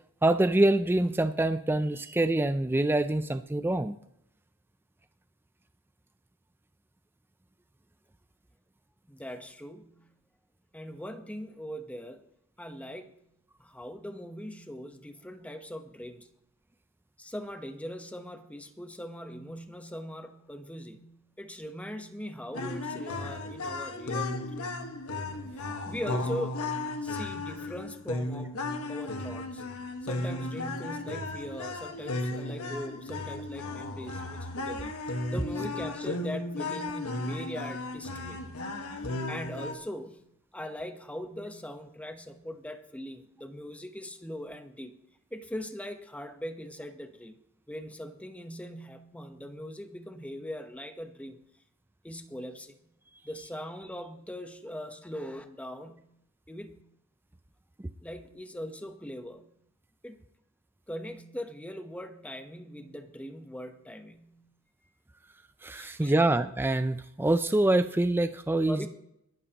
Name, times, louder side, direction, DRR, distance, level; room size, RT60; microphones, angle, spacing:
voice 1, 0.2-4.0 65.6-68.9, right 1 dB, 10° right, 10 dB, 0.4 m, -25 dB
voice 2, 9.1-10.1 10.7-12.2 12.6-13.2 13.6-16.3 17.2-24.7 25.8-26.6 27.0-28.6 28.9-29.6 30.0-38.4 39.3-40.2 40.5-45.0 45.3-47.4 47.7-51.4 52.0-52.9 53.2-56.1 56.5-56.8 58.0-59.5 60.0-60.2 60.9-64.4 65.7-66.1 68.6-68.9, equal, 5° left, 7 dB, 0.9 m, -41 dB
sound 1, 22.5-39.7, left 2 dB, 85° left, 1.4 m, -35 dB
21.0 x 12.0 x 2.9 m, 0.78 s
head